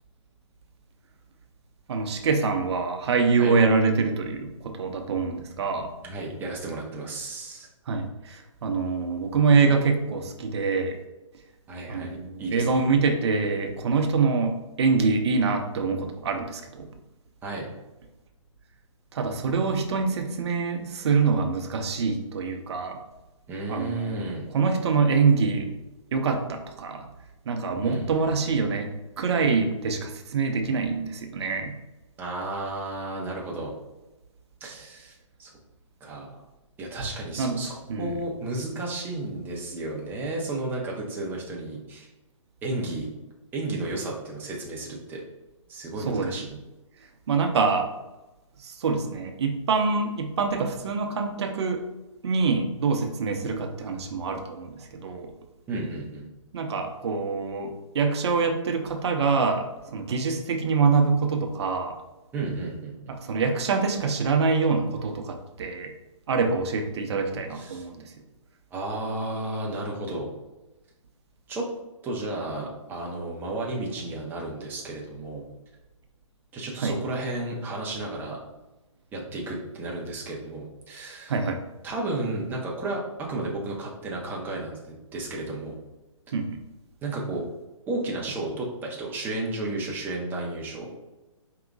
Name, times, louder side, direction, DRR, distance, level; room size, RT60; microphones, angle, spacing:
voice 1, 1.9-5.9 7.9-11.0 11.9-16.9 19.1-23.0 23.7-24.3 24.5-25.7 26.1-27.1 27.5-28.9 29.2-31.7 37.4-37.6 37.9-38.1 46.0-46.6 47.3-47.9 48.6-51.8 52.2-55.3 56.5-62.0 63.1-65.9 66.3-68.0 76.8-76.9 81.3-81.6 86.3-86.6, right 4 dB, 55° right, 5 dB, 0.7 m, -25 dB
voice 2, 6.0-7.7 11.7-12.8 17.4-17.7 23.5-24.5 27.8-28.3 32.2-33.7 34.6-35.5 36.0-36.3 36.8-42.1 42.6-43.1 43.5-45.2 45.7-46.5 55.7-56.3 62.3-63.1 67.5-67.9 68.7-70.3 71.5-71.7 72.0-75.5 76.5-78.4 79.1-81.3 81.8-85.7 87.0-87.4 87.9-90.9, right 2 dB, 10° right, -2 dB, 0.7 m, -33 dB
4.7 x 2.8 x 2.5 m, 1.0 s
hypercardioid pair, 140°, 17 cm